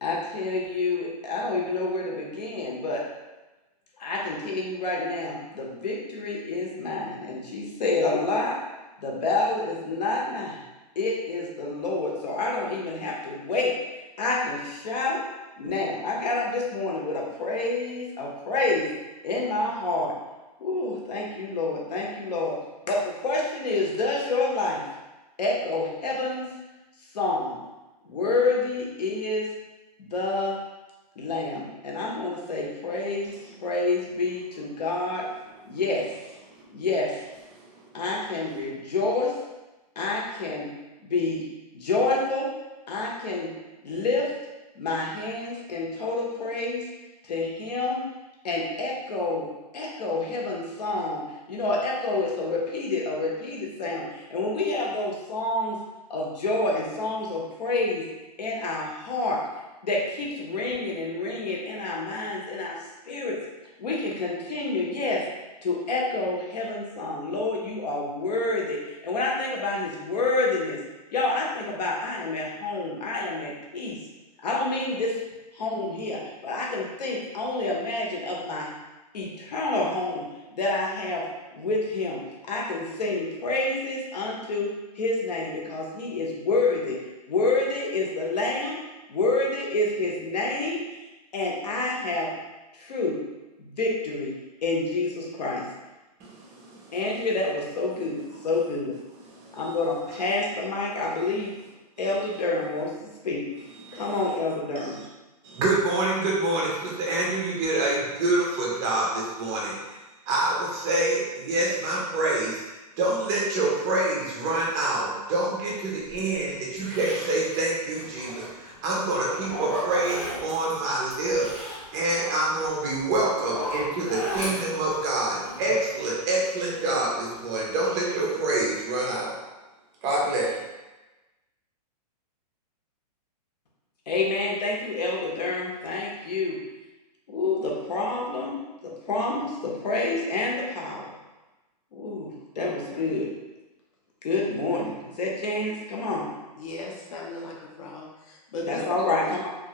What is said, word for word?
I tell you, I don't even know where to begin, but I can tell you right now, the victory is mine. And she said a lot. The battle is not mine. It is the Lord. So I don't even have to wait. I can shout now. I got up this morning with a praise, a praise in my heart. Ooh, thank you, Lord. Thank you, Lord. But the question is, does your life echo heaven's song? Worthy is the Lamb. And I'm going to say praise, praise be to God. Yes, yes, I can rejoice. I can be joyful. I can lift my hands in total praise to Him and echo, echo heaven's song. You know, echo is a repeated, a repeated sound. And when we have those songs of joy and songs of praise in our heart that keeps ringing and ringing in our minds, in our spirits, we can continue, yes, to echo heaven's song. Lord, you are worthy. And when I think about His worthiness, y'all, I think about I am at home. I am at peace. I don't mean this home here, but I can think, only imagine of my eternal home that I have with Him. I can sing praises unto His name because He is worthy. Worthy is the Lamb. Worthy is His name. And I have true victory in Jesus Christ. Andrea, that was so good, so good. I'm going to pass the mic. I believe Elder Durham wants to speak. Come on, Elder Durham. Good morning, good morning. Sister Andrea, you did a beautiful job this morning. I would say, yes, my praise. Don't let your praise run out. Don't get to the end that you can't say thank you, Jesus. I'm going to keep a praise on my lips, and I'm going to be welcome into the kingdom of God. Excellent, excellent job this morning. Don't let your praise run out. God bless you. Amen. Thank you, Elder Durham. Thank you. Ooh, the problem, the promise, the praise, and the power. Ooh, that was good. Good morning. Is that Janice? Come on. Yes, I look like a frog. But that's all right. Come on.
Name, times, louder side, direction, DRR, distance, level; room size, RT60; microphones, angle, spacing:
voice 1, 0.0-3.0 4.0-8.6 9.0-10.6 10.9-13.7 14.2-15.2 15.6-18.9 19.2-20.1 20.6-22.6 22.8-24.8 25.4-26.5 27.1-27.6 28.0-29.5 30.0-30.6 31.2-33.3 33.6-35.2 35.6-36.1 36.7-37.2 37.9-39.3 40.0-40.7 41.0-41.5 41.7-42.5 42.9-43.5 43.8-44.3 44.7-46.9 47.2-48.0 48.4-49.5 49.7-55.8 56.1-58.1 58.4-59.4 59.8-62.8 63.0-63.4 63.8-65.2 65.6-70.8 71.1-74.0 74.4-75.2 75.5-78.7 79.1-81.2 81.5-82.2 82.5-84.7 84.9-87.0 87.3-88.8 89.1-90.8 91.3-92.3 92.7-93.2 93.6-94.3 94.6-95.6 96.9-98.9 99.5-101.5 102.0-103.4 103.9-105.0 134.1-136.6 137.3-138.6 138.8-141.1 141.9-143.3 144.2-146.3 148.7-149.5, left 2 dB, 85° left, -3 dB, 0.9 m, -28 dB
voice 2, 96.2-96.9 99.3-99.6 103.9-104.1 105.4-109.8 110.3-112.5 113.0-121.5 121.9-129.4 130.0-130.6, right 2 dB, 15° right, -4 dB, 0.4 m, -26 dB
Zipper (clothing), 116.1-116.2 116.8-118.7 119.1-120.7 121.1-126.3 126.6-127.9 128.2-128.7 129.0-129.1, left 1 dB, 10° left, 0.8 m, -36 dB
voice 3, 142.6-143.2 146.6-149.4, left 3 dB, 55° left, -1 dB, 0.6 m, -37 dB
2.8 x 2.3 x 2.8 m, 1.1 s
hypercardioid pair, 165°, 21 cm